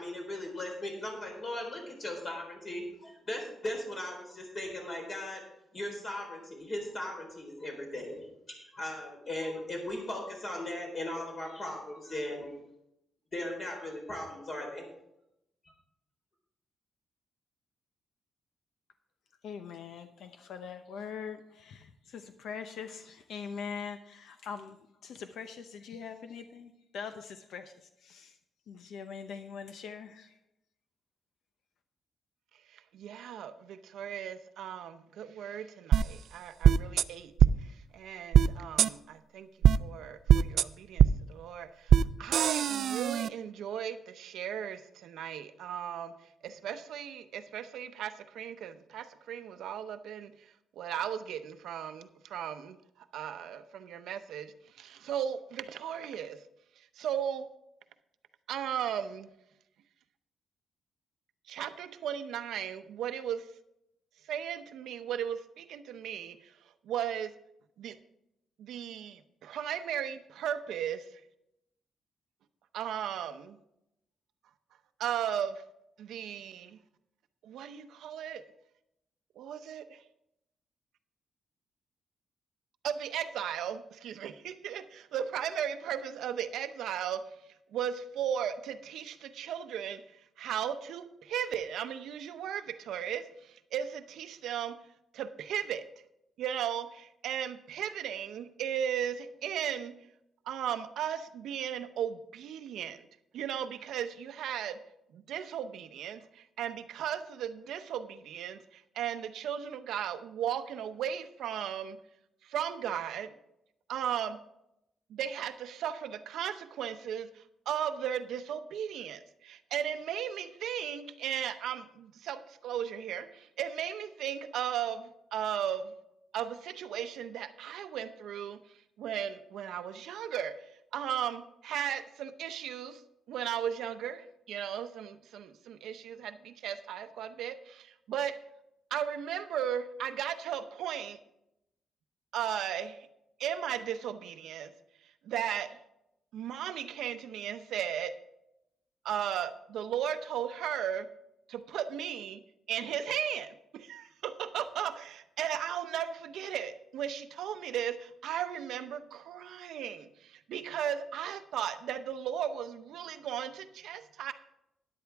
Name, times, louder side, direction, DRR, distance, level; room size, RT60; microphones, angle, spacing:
voice 1, 0.0-5.4 5.7-12.5 13.3-14.9, left 1 dB, 35° left, 1 dB, 4.1 m, -38 dB
voice 2, 19.4-24.8 25.0-28.4 28.7-30.4, left 6 dB, 75° left, 8 dB, 0.7 m, -43 dB
voice 3, 32.7-37.3 37.6-39.5 39.8-41.9 42.2-46.1 46.4-50.3 50.8-52.8 53.1-56.4 57.0-57.5 58.5-59.3 61.5-63.5 64.3-66.5 66.9-67.3 67.8-68.0 68.6-71.1 72.7-73.6 75.0-75.6 76.0-76.8 77.4-78.4 79.4-80.0 82.8-87.2 87.7-90.0 90.4-94.8 95.1-95.8 96.4-99.9 100.5-103.0 103.3-104.8 105.1-112.0 112.4-113.3 113.9-114.4 115.1-125.9 126.3-128.6 129.0-130.5 130.9-133.0 133.3-138.4 138.9-141.2 142.3-143.0 143.4-144.7 145.3-145.8 146.3-148.1 149.0-151.1 151.5-152.4 152.7-164.3, right 9 dB, 90° right, 10 dB, 0.7 m, -36 dB
sound 1, 35.9-36.0 36.6-37.0 37.4-37.5 38.3-38.5 38.8-38.9 39.6-39.8 40.3-40.6 41.0-41.1 41.9-42.0 42.3-43.3, right 9 dB, 65° right, 0.3 m, -21 dB
13.0 x 10.5 x 3.5 m, 0.82 s
cardioid pair, 150°, 0 cm